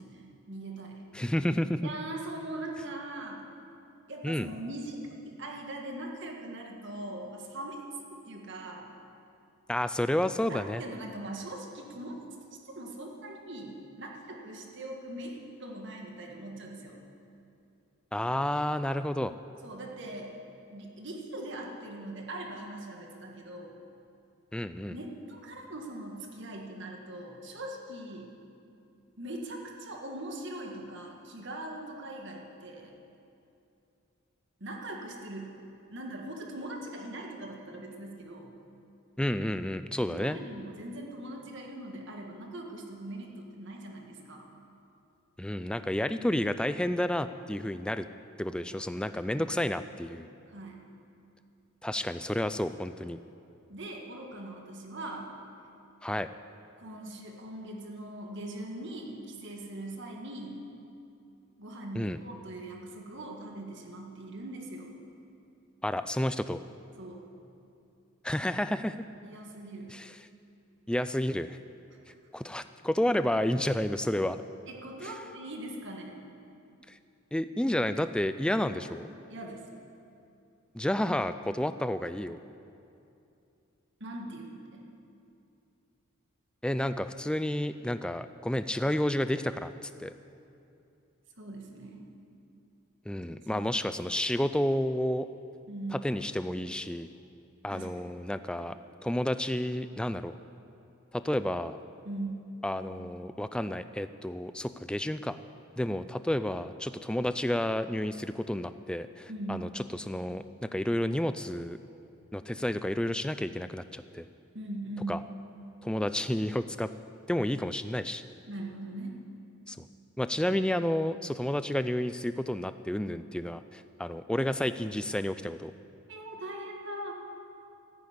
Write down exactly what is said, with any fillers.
逃げたい。いやー、そう、なんか、やっぱそのうん。短い間で仲良くなると、冷めやすいっていうか、ああ、それはそうだね。なんていうの、なんかまあ正直友達としてもそんなに仲良くしておくメリットもないみたいに思っちゃうんですよ。ああ、なるほど。そう、だって、リ、リアルで会ってるのであれば話は別だけど、うんうん。ネットからのその付き合いってなると、正直、めちゃくちゃ面白いとか、気が合うとか以外って、仲良くしてる、なんだろう、本当に友達がいないとかだったら別ですけど、うんうんうん。そうだね。リアルにも全然友達がいるのであれば、仲良くしておくメリットってないじゃないですか。うん。なんかやりとりが大変だなっていう風になるってことでしょ？そのなんかめんどくさいなっていう。はい。確かにそれはそう、本当に。で、愚かな私は、はい。今週、今月の下旬に帰省する際に、ご飯に行こうん。うという約束を立ててしまっているんですよ。あら、その人と。そう。嫌すぎる。嫌すぎる。断、断ればいいんじゃないの、それは。え、断っていいですかね？え、いいんじゃない？だって嫌なんでしょ？嫌です。じゃあ、断った方がいいよ。なんて言って。え、なんか普通になんか、ごめん、違う用事ができたからっつって。そうですね。うん。まあもしくはその仕事をうん。盾にしてもいいし、あ確かの、なんか友達、なんだろう。例えば、に。うん。あの、わかんない。えっと、そっか、下旬か。でも、例えば、ちょっと友達が入院することになって、あの、うん。ちょっとその、なんかいろいろ荷物の手伝いとかいろいろしなきゃいけなくなっちゃって、うんうとか、ん友達を使ってもいいかもしんないし。うん。なるほどね。そう。まあ、ちなみに、あの、そう、友達が入院することになって、うんぬんっていうのは、あの、俺が最近実際に起きたこと。えー、大変だ。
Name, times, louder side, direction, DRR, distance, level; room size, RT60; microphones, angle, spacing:
voice 1, 0.0-1.1 1.8-3.5 4.1-5.0 5.4-7.8 8.3-8.9 10.5-12.2 12.7-17.0 19.6-20.4 20.7-23.8 24.9-28.3 29.2-32.9 34.6-35.6 35.9-38.5 40.1-44.5 48.7-48.9 49.3-49.6 50.5-50.8 53.7-55.3 56.8-60.6 61.6-64.9 67.0-67.3 69.2-70.0 72.1-72.2 74.7-76.1 78.6-78.8 79.3-79.7 84.0-84.9 91.4-92.0 93.5-93.7 95.7-96.0 97.7-98.1 98.6-98.7 102.0-102.5 109.3-109.7 114.5-115.3 118.5-119.2 126.1-127.1, right 1 dB, 55° right, 1 dB, 1.8 m, -41 dB
voice 2, 1.1-1.9 4.2-4.5 9.7-10.8 18.1-19.3 24.5-24.9 39.2-40.4 45.4-48.1 48.4-50.3 51.8-53.2 56.0-56.3 62.0-62.2 65.8-66.6 68.2-69.0 69.9-70.1 70.9-71.6 72.3-74.4 75.0-75.1 76.9-77.0 77.3-79.1 80.7-82.4 86.6-90.1 93.1-95.3 95.9-97.1 97.6-98.8 99.0-100.3 101.1-101.8 102.6-105.4 105.8-111.8 112.3-114.3 115.1-115.2 115.8-116.9 117.3-118.2 119.7-119.9 120.2-125.7, left 1 dB, 5° left, 11 dB, 0.3 m, -30 dB
14.5 x 9.6 x 8.5 m, 2.7 s
head